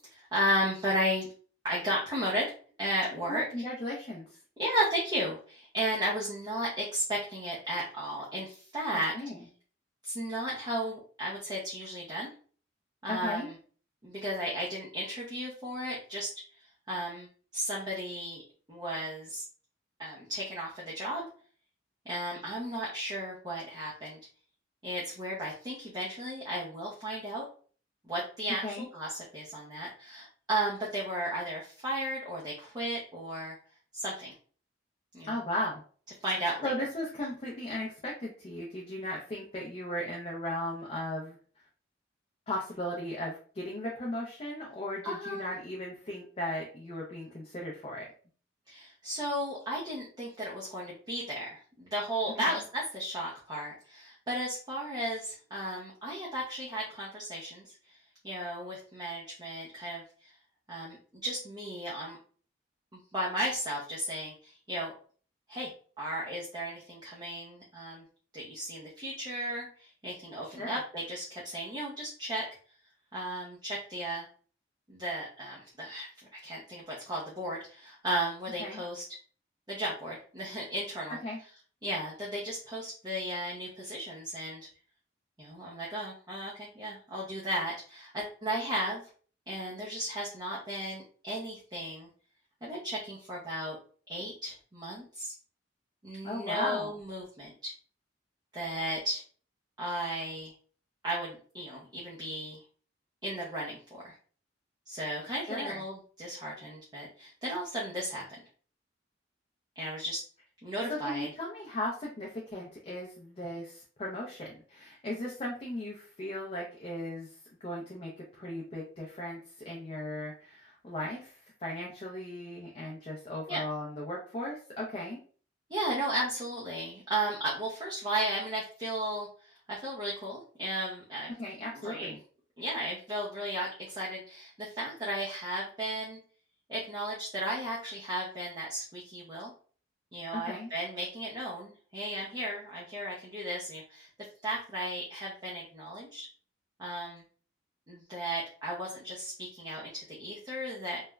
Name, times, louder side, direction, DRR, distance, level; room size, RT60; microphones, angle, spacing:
voice 1, 0.1-1.3 1.6-2.4 2.8-3.4 4.6-9.2 10.0-12.3 13.0-13.5 14.0-16.3 16.9-17.3 17.5-18.4 18.7-19.4 20.0-21.3 22.1-24.2 24.8-27.4 28.0-33.6 33.9-34.3 35.1-35.4 36.2-36.7 45.0-45.5 48.7-58.0 58.2-60.3 60.7-61.0 61.2-62.2 62.9-64.9 65.5-65.7 66.0-68.0 68.3-72.4 73.1-74.3 74.9-79.0 79.7-81.2 81.8-84.7 85.4-89.0 89.5-92.1 92.6-93.8 94.1-95.3 96.0-97.7 98.5-99.2 99.8-100.5 101.0-102.6 103.2-103.8 104.0-104.1 104.9-108.2 109.8-110.2 110.6-111.3 123.5-123.6 125.7-131.3 131.7-132.1 132.6-136.2 136.7-139.5 140.1-144.1 144.4-146.3 146.8-147.2 147.9-151.0, right 1 dB, 20° right, -5 dB, 0.5 m, -35 dB
voice 2, 3.3-4.4 9.1-9.4 13.1-13.5 28.6-28.9 35.3-35.8 36.3-41.4 42.5-48.1 52.4-52.6 70.4-70.8 78.6-78.8 81.2-81.4 96.2-96.9 105.5-105.8 110.9-117.3 117.6-125.2 131.4-132.2 140.3-140.7, left 1 dB, 30° left, -2 dB, 0.4 m, -37 dB
3.1 x 2.1 x 2.2 m, 0.43 s
head